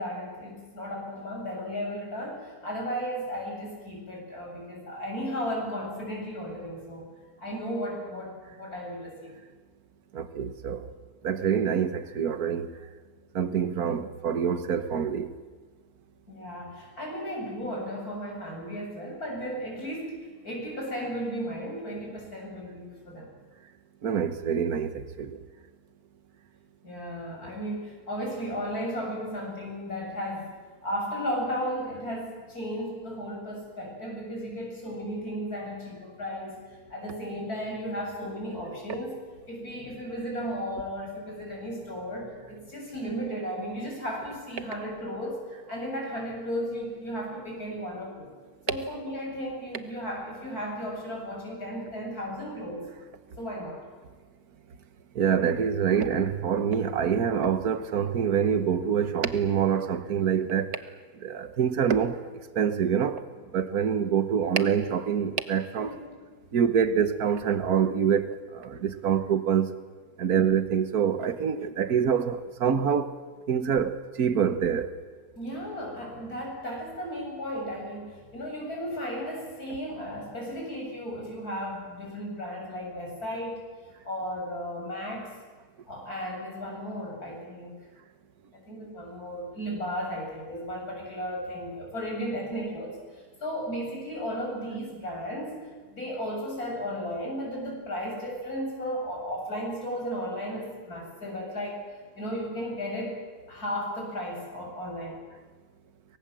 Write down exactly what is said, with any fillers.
that it's not up to the mark, then only I will return. Otherwise, I'll just keep it uh, because anyhow I'm confidently ordering, so I know what what what I will receive. Okay, so that's very nice actually ordering something from for yourself only. Yeah, I mean I do order for my family as well, but then at least eighty percent will be mine, twenty percent will be for them. No, no, it's very nice actually. Yeah, I mean, obviously, online shopping is something that has, after lockdown, it has changed the whole perspective because you get so many things at a cheaper price. At the same time, you have so many options. If we if you visit a mall or if you visit any store, it's just limited. I mean, you just have to see hundred clothes, and in that hundred clothes, you you have to pick any one or two. So for me, I think you, you have if you have the option of watching ten ten thousand clothes, so why not? Yeah, that is right. And for me, I have observed something when you go to a shopping mall or something like that, uh, things are more expensive, you know. But when you go to online shopping platforms, you get discounts and all, you get uh, discount coupons and everything. So I think that is how so- somehow things are cheaper there. Yeah, and that that is the main point. I mean, you know, you can find the same, uh, specifically if you if you have different brands like Westside or uh, Max, uh, and there's one more. I think I think there's one more Libas. I think there's one particular thing for Indian ethnic clothes. So basically, all of these brands they also sell online, but the, the price difference from o- offline stores and online is massive. It's like you know you can get it half the price of online.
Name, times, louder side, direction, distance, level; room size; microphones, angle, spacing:
voice 1, 0.0-7.1 7.4-9.3 16.3-20.1 20.4-23.3 26.8-30.5 30.8-39.2 39.5-45.4 45.7-48.3 48.7-52.8 53.4-53.8 64.9-65.0 65.8-66.0 75.3-83.6 84.0-85.3 85.9-87.7 88.5-95.6 95.9-101.9 102.2-103.2 103.5-105.2, equal, 75° left, 8.4 m, -35 dB
voice 2, 10.2-10.8 11.2-12.7 13.4-15.3 24.0-24.9 55.2-60.7 61.2-62.1 62.6-63.2 63.5-65.9 66.5-68.3 68.8-69.7 70.2-73.1 73.5-74.9, right 7 dB, 75° right, 1.8 m, -25 dB
24.5 x 22.0 x 7.7 m
omnidirectional pair, 1.6 m